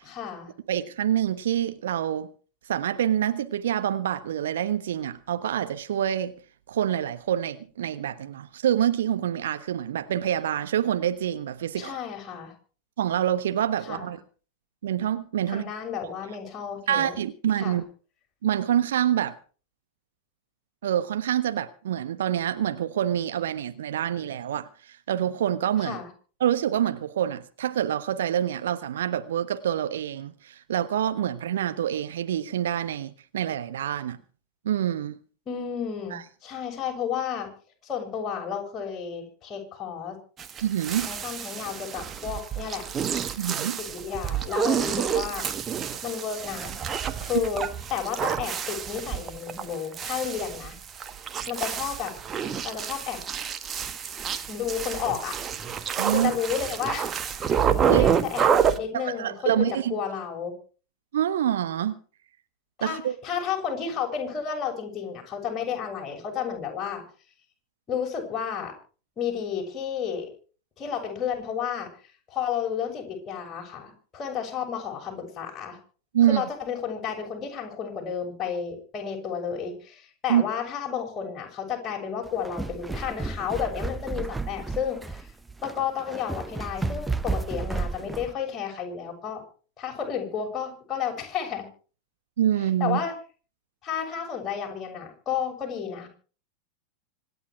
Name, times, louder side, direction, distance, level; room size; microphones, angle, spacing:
voice 1, 0.1-0.5 11.8-12.5 13.8-14.1 15.5-17.2 17.6-17.8 25.8-26.1 35.5-37.5 37.8-40.2 41.0-42.8 43.9-45.5 46.0-46.8 47.2-50.8 51.5-52.1 52.6-53.2 54.5-55.4 56.0-57.1 57.4-58.5 58.8-60.5 62.8-67.0 67.9-68.7 69.2-70.3 70.8-71.9 72.3-75.8 76.3-85.3 85.6-89.4 89.8-91.7 92.8-93.1 93.8-96.1, left 7 dB, 25° left, 6.6 m, -32 dB
voice 2, 0.7-2.3 2.7-6.3 6.7-11.9 13.0-14.2 14.8-15.7 16.9-17.8 18.4-19.4 20.8-26.0 26.4-34.2 34.6-35.2 36.1-36.2 40.6-41.1 43.4-43.8 56.0-56.3 57.9-58.1 58.9-59.9 61.1-61.9 62.8-63.1 76.1-76.4 80.3-80.4 92.4-93.0, right 10 dB, 60° right, 1.2 m, -26 dB
sound 1, 40.4-58.8, right 7 dB, 25° right, 1.4 m, -28 dB
sound 2, 82.3-88.3, right 3 dB, 5° right, 0.7 m, -32 dB
26.0 x 10.0 x 4.7 m
figure-of-eight pair, 90°, 0 cm